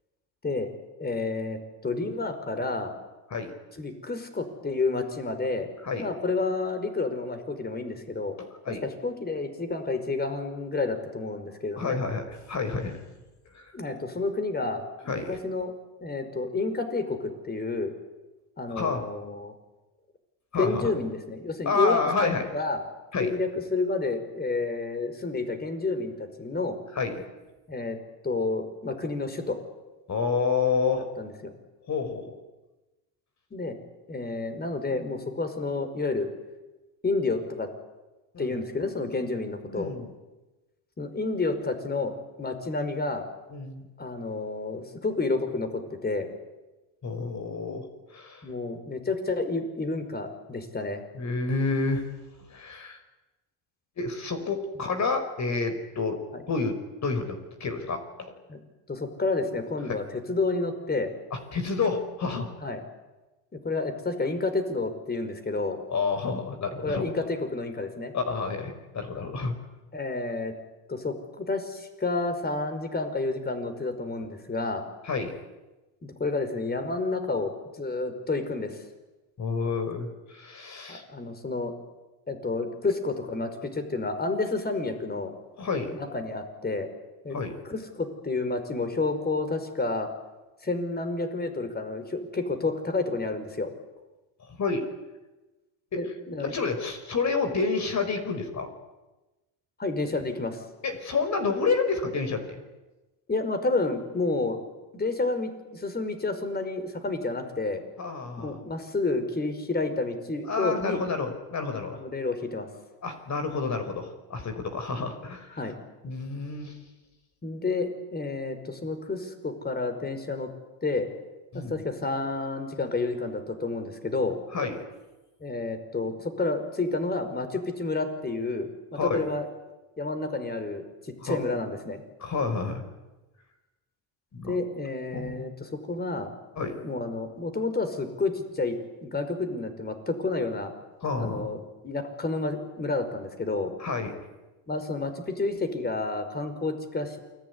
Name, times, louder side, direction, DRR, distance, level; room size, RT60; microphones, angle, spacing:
voice 1, 1.0-2.9 3.8-5.7 6.0-8.4 8.7-8.8 9.0-12.0 13.7-15.7 16.0-17.9 18.6-19.5 20.6-22.0 22.2-22.8 23.2-26.8 27.7-28.0 28.2-29.6 31.2-31.5 33.5-33.8 34.1-36.3 37.0-37.7 38.4-39.9 41.0-42.1 42.4-43.3 44.0-46.3 48.4-51.0 56.3-56.4 58.5-58.6 58.9-61.1 62.6-62.8 63.5-65.8 66.8-68.1 69.9-70.5 70.9-74.9 76.0-78.8 80.9-81.7 82.3-85.3 85.9-86.9 87.2-87.4 87.7-90.1 90.6-93.7 95.9-96.5 99.8-100.6 103.3-104.6 104.9-107.8 108.4-111.0 111.9-112.7 115.6-115.8 117.4-120.5 120.8-121.1 121.5-124.4 125.4-128.7 129.0-129.5 130.0-130.8 131.2-132.0 134.4-136.3 136.8-140.7 141.2-143.7 144.7-147.2, left 3 dB, 20° left, 8 dB, 5.3 m, -30 dB
voice 2, 11.8-13.0 13.5-13.7 15.1-15.4 18.8-19.1 20.5-20.9 21.7-22.5 23.1-23.3 26.9-27.2 30.1-31.0 31.9-32.4 38.3-38.6 39.2-39.3 39.7-40.1 43.5-43.8 47.0-48.5 51.1-52.1 52.5-53.0 54.0-56.2 56.5-58.3 59.9-60.0 61.3-62.5 65.9-67.1 68.1-69.6 75.0-75.3 79.4-81.0 85.6-85.9 87.3-87.6 94.4-94.8 95.9-96.1 96.4-98.7 100.8-102.6 108.0-108.6 110.5-112.0 113.0-115.7 116.0-116.8 121.5-121.8 124.5-124.8 129.0-129.3 131.2-131.4 132.2-132.8 134.3-134.6 135.1-135.4 136.6-136.8 141.0-141.5 143.8-144.1, left 4 dB, 35° left, 7 dB, 5.2 m, -29 dB
28.5 x 20.5 x 9.8 m, 1.1 s
supercardioid pair, 105°, 46 cm